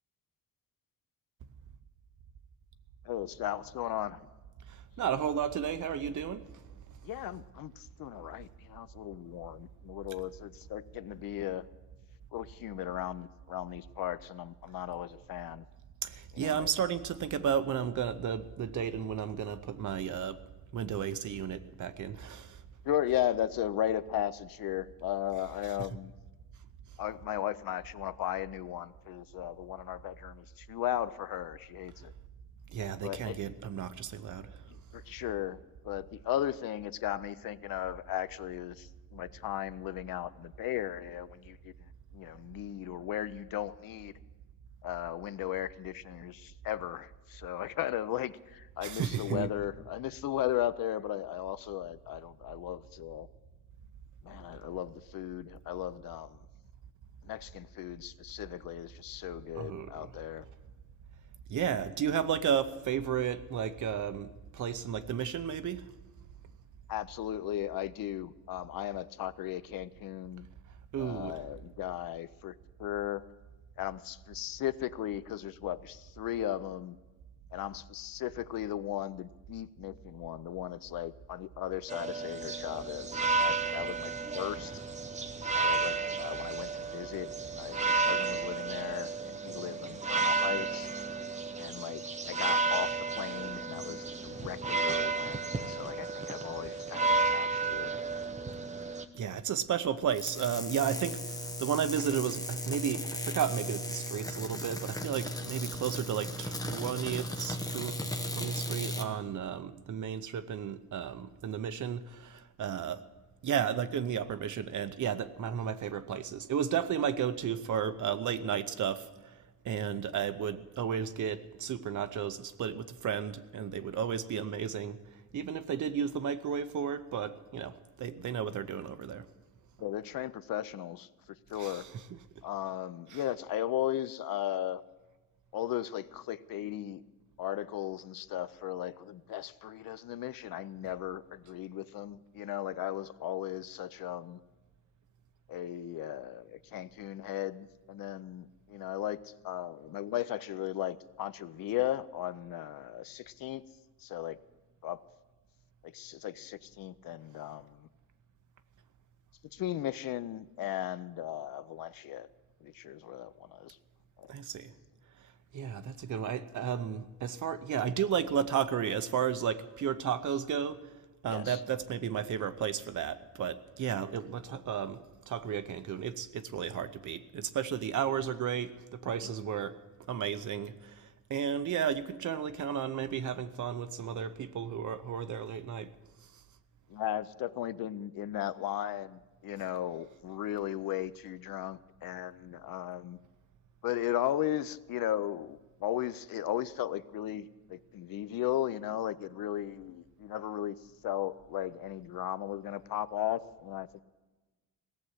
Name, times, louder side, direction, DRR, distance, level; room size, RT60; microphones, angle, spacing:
voice 1, 3.0-4.2 7.0-11.6 12.3-15.6 16.3-16.7 22.8-26.1 27.0-32.1 33.0-33.4 34.7-35.6 35.8-41.7 42.1-44.1 44.8-53.3 54.2-56.4 57.2-60.4 66.9-70.5 71.0-73.2 73.8-77.0 77.5-84.8 85.5-87.3 87.6-90.9 91.6-97.9 129.8-131.1 131.5-131.9 132.4-134.8 135.5-137.0 137.4-144.4 145.5-153.6 154.0-154.4 154.8-155.0 155.8-157.9 159.5-162.3 162.6-163.8 164.2-164.3 171.3-171.6 179.2-179.3 186.9-193.2 193.8-200.8 201.0-204.0, left 12 dB, 65° left, 16 dB, 0.6 m, -36 dB
voice 2, 4.7-6.5 16.0-20.4 20.7-22.6 25.7-25.9 32.7-34.6 48.8-49.5 59.5-60.1 61.5-65.9 70.9-71.4 99.1-108.0 108.4-113.0 113.4-119.4 119.6-125.0 125.3-129.3 131.5-132.2 133.1-133.3 164.3-164.7 165.5-170.8 171.2-179.8 180.1-185.9, right 8 dB, 55° right, 12 dB, 0.8 m, -33 dB
Guacimara Martínez, 81.9-99.0, right 4 dB, 20° right, 0.7 m, -32 dB
Electric Shock, 100.1-109.1, equal, 10° left, 0.9 m, -36 dB
17.5 x 7.6 x 9.8 m, 1.2 s
wide cardioid pair, 165°, 37 cm